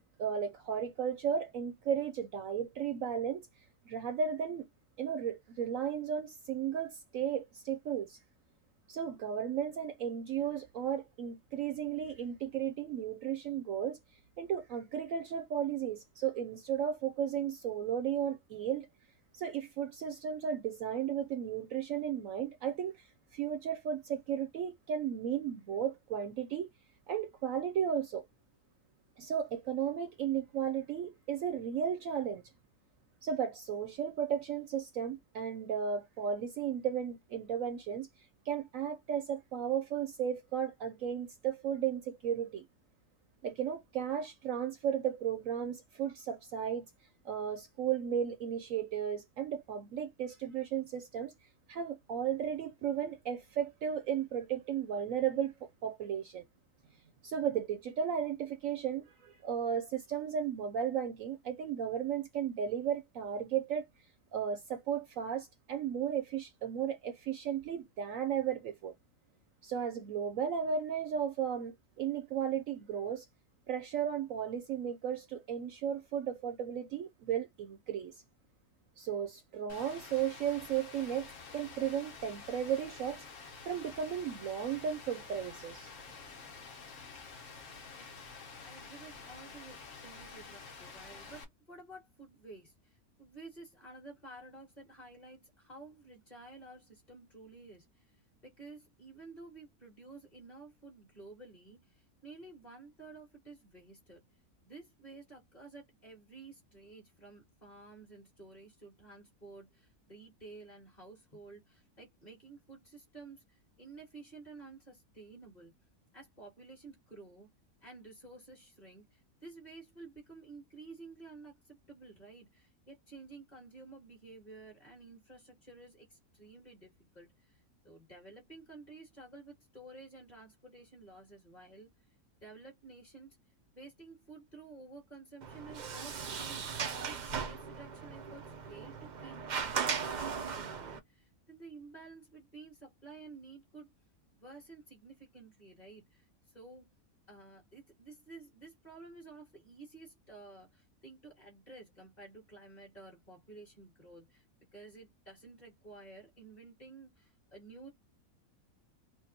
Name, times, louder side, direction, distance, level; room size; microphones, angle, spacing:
voice 1, 0.0-3.5 3.9-4.7 5.0-8.2 8.9-14.0 14.4-18.9 19.3-23.0 23.3-26.7 27.1-28.2 29.2-32.4 33.2-38.1 38.5-42.6 43.4-46.9 47.2-51.3 51.7-56.4 57.2-63.8 64.3-68.9 69.6-73.2 73.7-78.1 79.0-83.2 83.6-85.9, right 8 dB, 65° right, 0.9 m, -34 dB
Rain, 79.7-91.4, left 4 dB, 60° left, 1.3 m, -49 dB
voice 2, 88.6-98.1 98.4-104.2 104.6-115.7 116.1-117.5 117.8-131.9 132.4-133.4 133.7-143.9 144.3-146.9 147.3-154.4 154.7-157.9, right 3 dB, 30° left, 2.2 m, -52 dB
Sliding door, 135.4-141.0, right 6 dB, 85° right, 0.4 m, -38 dB
4.6 x 2.3 x 2.7 m
omnidirectional pair, 1.6 m